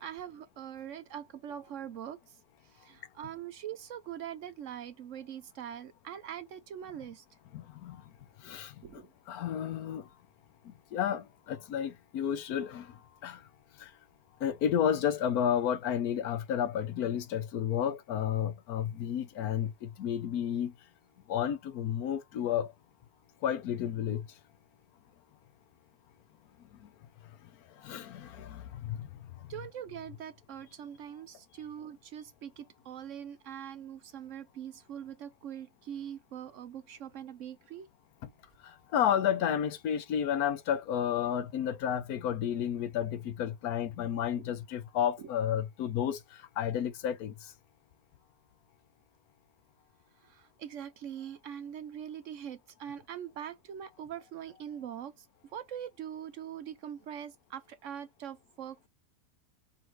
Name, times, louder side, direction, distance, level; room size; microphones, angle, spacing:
voice 1, 0.0-2.4 2.6-7.2 8.8-9.1 29.5-37.9 44.4-44.5 45.2-45.3 50.2-55.3 55.5-58.9, right 9 dB, 65° right, 0.8 m, -43 dB
voice 2, 7.5-8.0 8.4-8.8 9.3-10.1 10.7-13.0 13.2-13.4 13.8-13.9 14.4-20.7 21.3-22.7 23.4-24.3 27.8-29.1 38.6-47.3, left 9 dB, 80° left, 1.2 m, -31 dB
4.1 x 2.7 x 4.5 m
omnidirectional pair, 1.6 m